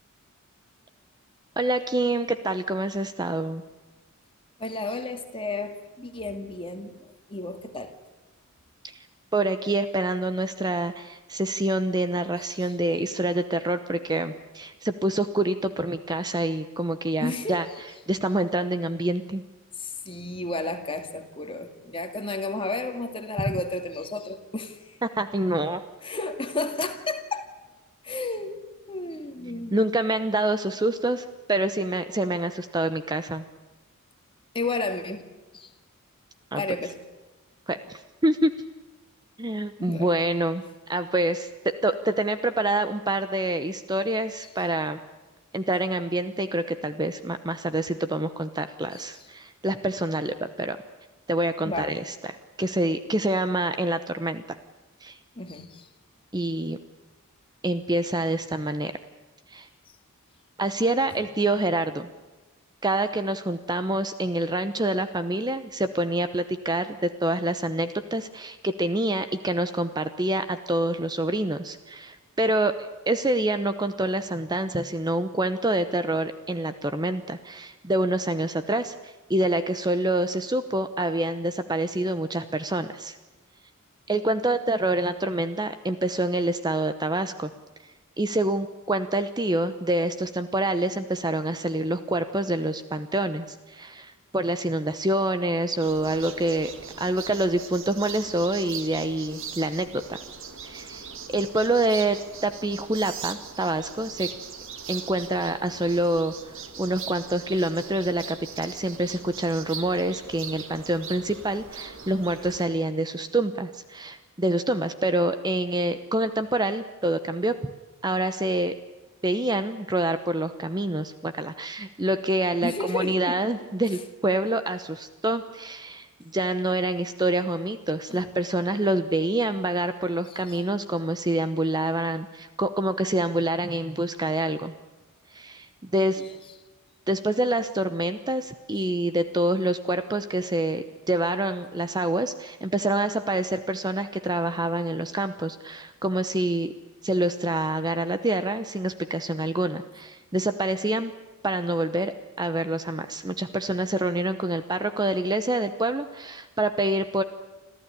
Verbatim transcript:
Hola Kim, ¿qué tal? ¿Cómo has estado? Hola, hola, Steph. Bien, bien. ¿Y vos qué tal? Por aquí esperando nuestra sesión de narración de historias de terror porque se puso oscurito por mi casa y como que ya, ya, ya estamos entrando en ambiente. Sí, igual acá está oscuro. Ya cuando vengamos a ver, vamos a tener algo detrás de nosotros. Ay, no, nunca me han dado esos sustos, pero sí me, se me han asustado en mi casa. Igual a mí, Ah, varias pues, veces. bueno. Bueno, Bueno, ah, pues te, to- te tenía preparada un par de historias para entrar en ambiente y creo que tal vez ma- más tardecito podemos contar las, las personales, ¿va? Pero te voy a contar va. esta, que se, que se llama En la tormenta Ujú. y empieza de esta manera. Así era el tío Gerardo. Cada que nos juntamos en el rancho de la familia, se ponía a platicar de todas las anécdotas que tenía y que nos compartía a todos los sobrinos. Pero ese día no contó las andanzas, sino un cuento de terror en la tormenta de unos años atrás y de la que solo se supo habían desaparecido muchas personas. El cuento de terror en la tormenta empezó en el estado de Tabasco, y según cuenta el tío, de estos temporales empezaron a salir los cuerpos de los panteones por las inundaciones o algo que, algo que a los difuntos molestó y de ahí la anécdota. El pueblo de Tapijulapa, Tabasco, se encuentra a solo unos cuantos kilómetros de la capital. Siempre se escucharon rumores que en el panteón principal los muertos salían de sus tumbas, de sus tumbas, pero en, eh, con el temporal todo cambió. Ahora se veían rodar por los caminos, guacala, lo que a la comunidad del pueblo asustó. Ya no eran historias o mitos, las personas los veían vagar por los caminos como si deambularan, co- como que si deambularan en busca de algo. Des- Después de las tormentas y de todos los cuerpos que se llevaron las aguas, empezaron a desaparecer personas que trabajaban en los campos, como si se los tragara la tierra sin explicación alguna. Desaparecían para no volver a verlos jamás. Muchas personas se reunieron con el párroco de la iglesia del pueblo para pedir por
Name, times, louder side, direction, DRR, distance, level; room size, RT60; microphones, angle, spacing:
voice 1, 1.6-3.6 8.8-9.0 9.3-17.7 18.1-19.4 23.5-23.6 25.0-25.8 29.7-33.4 36.5-36.6 37.7-38.5 39.4-40.6 40.9-45.0 45.5-50.8 51.3-54.6 55.0-55.2 56.3-56.8 57.6-58.9 59.5-59.7 60.6-62.1 62.8-83.2 84.1-87.5 88.2-96.7 97.0-100.2 100.6-104.3 104.9-117.5 118.0-118.7 119.2-126.1 126.3-134.7 135.3-136.2 137.1-146.7 147.0-151.1 151.4-157.2, right 1 dB, 20° right, 11 dB, 0.9 m, -26 dB
voice 2, 4.6-7.0 7.3-7.9 12.4-12.5 17.2-17.6 19.8-24.9 26.0-27.5 28.0-28.6 28.9-29.7 34.5-35.2 35.5-35.7 36.6-37.0 39.8-40.1 48.9-49.0 51.6-51.9 55.4-55.9 122.6-123.3 128.1-128.2 130.3-130.6, left 2 dB, 25° left, 6 dB, 2.2 m, -32 dB
sound 1, 95.8-112.7, right 6 dB, 60° right, 2.5 m, -40 dB
26.5 x 15.5 x 9.9 m, 1.2 s
head